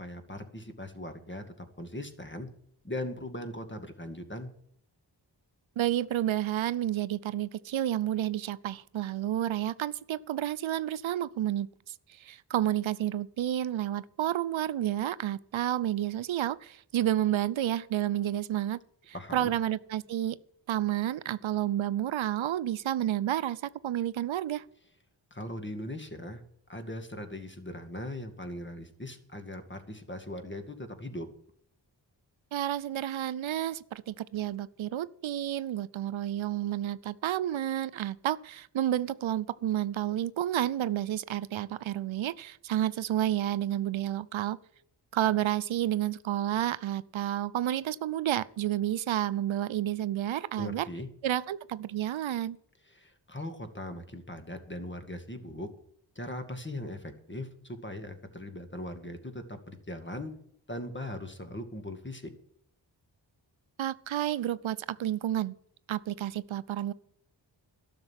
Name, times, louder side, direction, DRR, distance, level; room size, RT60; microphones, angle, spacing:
voice 1, 0.0-1.4 1.8-2.5 2.8-4.5 19.1-19.5 25.3-26.4 26.7-31.3 50.6-51.1 52.9-55.7 56.2-60.3 60.7-62.3, left 1 dB, 25° left, 8 dB, 2.2 m, -39 dB
voice 2, 5.8-18.8 19.1-20.4 20.7-24.6 32.5-44.6 45.1-50.9 51.2-52.6 63.8-65.5 65.9-66.9, right 12 dB, 80° right, 16 dB, 0.6 m, -30 dB
12.0 x 6.8 x 9.8 m, 0.68 s
cardioid pair, 50°, 46 cm